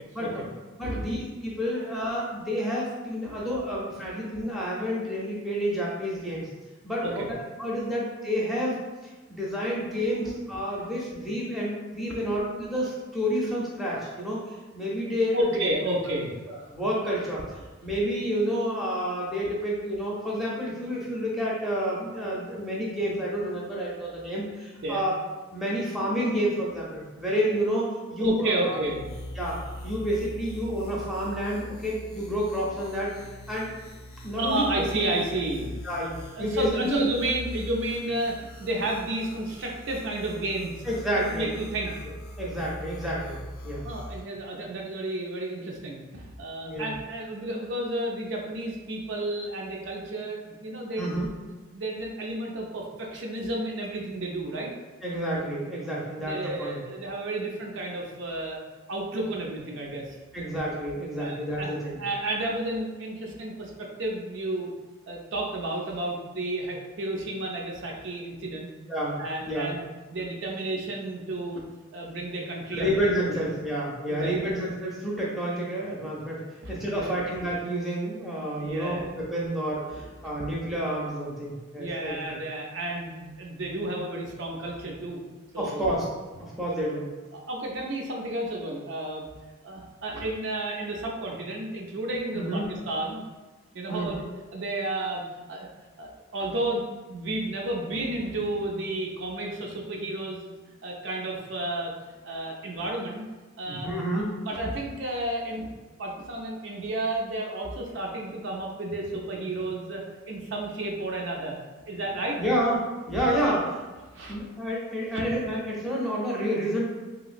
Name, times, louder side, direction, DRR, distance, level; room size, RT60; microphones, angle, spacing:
voice 1, 0.8-6.5 6.8-7.3 7.6-8.7 9.3-15.4 16.5-25.1 25.5-28.8 29.3-29.6 29.8-33.1 33.5-33.7 34.2-34.7 35.8-37.0 40.8-41.5 42.4-43.4 43.6-43.8 46.6-46.9 51.0-51.3 55.0-56.8 60.3-62.0 68.9-69.7 72.7-76.4 76.7-82.3 85.6-86.0 86.4-87.1 92.3-92.7 93.9-94.2 103.6-104.3 112.4-113.8 114.3-116.8, equal, ahead, -6 dB, 0.6 m, -29 dB
voice 2, 15.3-16.3 24.8-25.0 28.2-29.1 34.4-35.7 36.4-40.8 41.1-42.1 43.8-51.4 51.7-54.7 56.2-58.6 58.9-60.2 61.2-64.7 65.1-68.7 69.2-69.8 70.1-71.6 71.9-72.9 73.3-73.4 74.1-74.5 76.6-77.2 78.6-79.1 79.9-80.0 81.8-85.2 85.5-86.0 87.3-89.3 89.6-93.2 93.7-94.2 94.5-95.2 95.5-95.7 96.0-100.6 100.8-103.2 103.6-103.9 104.5-105.7 106.0-111.6 111.9-112.4 114.1-114.3, right 1 dB, 55° right, -1 dB, 0.4 m, -32 dB
sound 1, 28.8-44.2, left 1 dB, 85° left, 0.5 m, -41 dB
3.1 x 2.9 x 2.4 m, 1.2 s
head